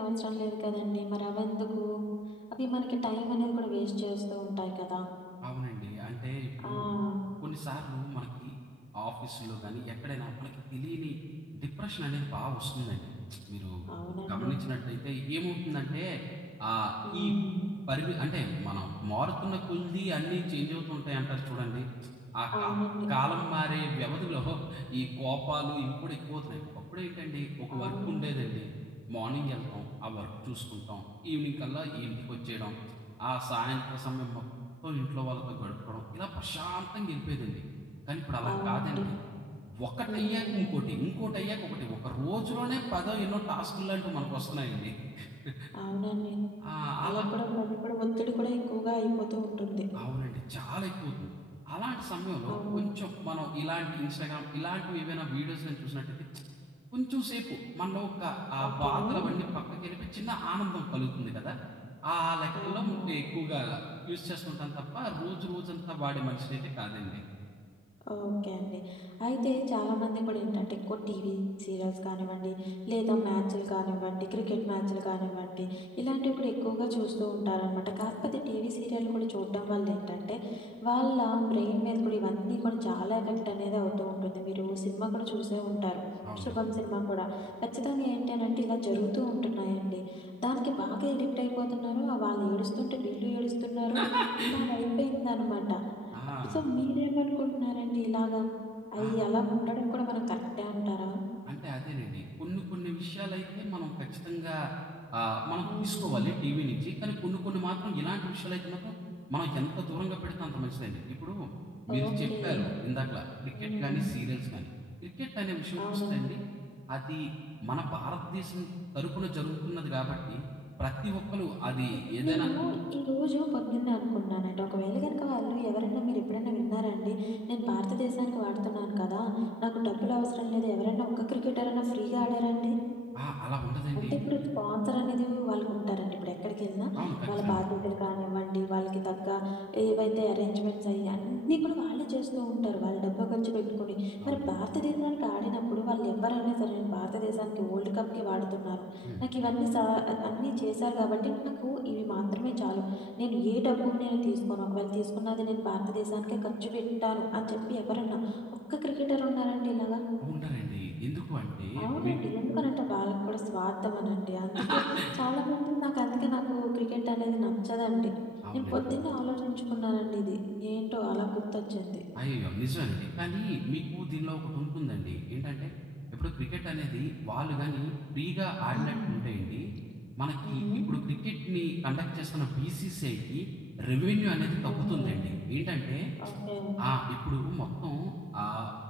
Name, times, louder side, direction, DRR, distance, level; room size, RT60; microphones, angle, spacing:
voice 1, 0.0-2.0 2.5-5.1 6.6-7.2 13.9-14.5 17.0-17.7 22.5-23.1 27.7-28.1 38.4-39.0 40.1-40.7 45.7-46.4 47.0-49.8 52.5-52.8 58.6-59.2 62.5-63.2 68.1-78.1 78.5-86.0 86.4-94.0 94.4-95.8 96.5-98.5 98.9-101.2 105.6-106.2 111.9-112.7 113.5-114.1 115.8-116.2 122.2-132.7 133.9-136.9 137.3-158.4 158.7-160.0 161.8-164.8 165.2-168.1 168.5-172.0 178.7-179.1 180.4-180.8 184.6-185.2 186.2-186.8, left 1 dB, 25° left, 0 dB, 3.4 m, -32 dB
voice 2, 5.4-6.9 7.4-8.5 8.9-11.2 11.5-13.1 13.5-13.9 14.3-16.2 16.6-17.3 17.9-21.9 22.3-22.7 23.1-28.7 29.1-32.7 33.2-34.4 34.8-37.6 38.1-39.2 39.7-45.7 46.6-47.3 49.9-51.3 51.7-56.1 56.9-59.5 59.7-61.6 62.0-63.8 64.1-67.2 86.2-86.5 93.9-94.5 96.1-96.6 99.0-99.1 101.5-104.7 105.1-108.9 109.3-111.5 111.9-114.7 115.0-115.8 116.1-116.4 116.9-117.3 117.6-120.4 120.8-122.5 133.1-134.1 137.0-137.6 144.2-144.4 149.0-149.2 160.2-162.2 164.5-165.2 168.4-168.8 172.1-175.7 176.1-179.7 180.2-183.5 183.8-186.1 186.8-188.7, right 1 dB, 20° right, 0 dB, 1.9 m, -35 dB
26.0 x 23.5 x 7.4 m, 2.2 s
head